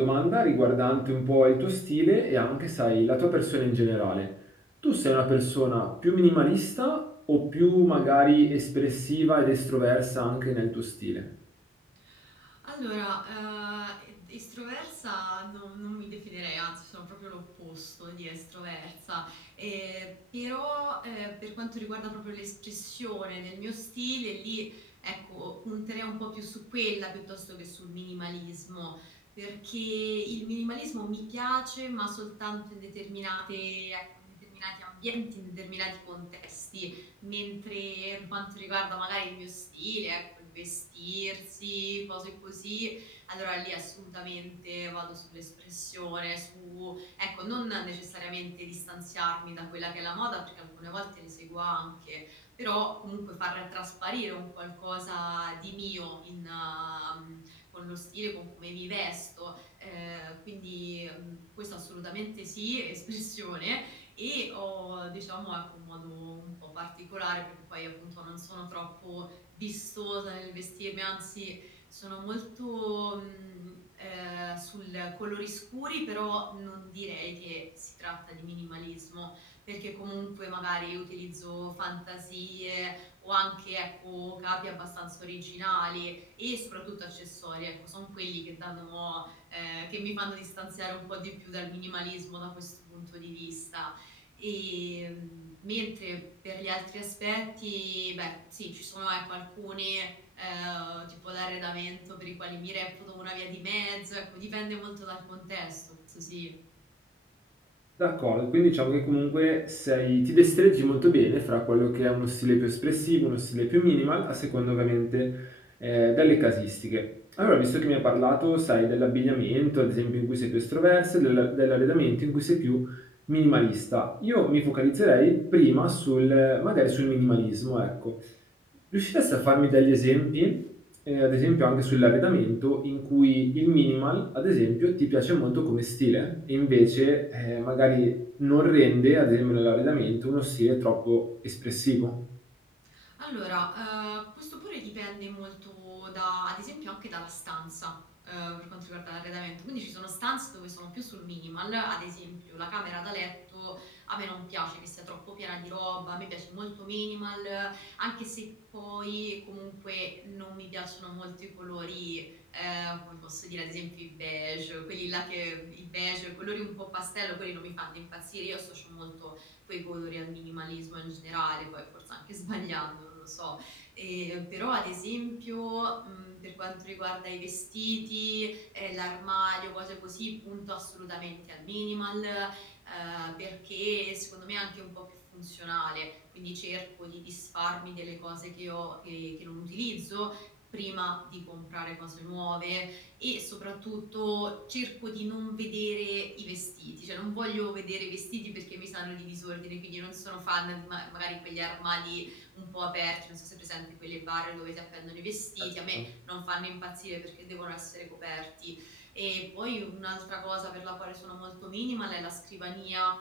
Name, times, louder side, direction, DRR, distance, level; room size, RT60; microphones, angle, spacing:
voice 1, 0.0-4.3 4.8-11.3 108.0-115.5 115.8-117.1 117.4-123.0 123.3-128.1 128.9-130.6 131.1-142.2, equal, 15° right, 1 dB, 0.4 m, -24 dB
voice 2, 12.0-67.4 67.7-96.2 96.4-100.1 100.4-105.9 106.1-106.6 142.9-148.0 148.2-158.5 158.7-186.1 186.3-213.1, right 2 dB, 70° right, 0 dB, 0.8 m, -38 dB
2.5 x 2.0 x 3.1 m, 0.63 s
head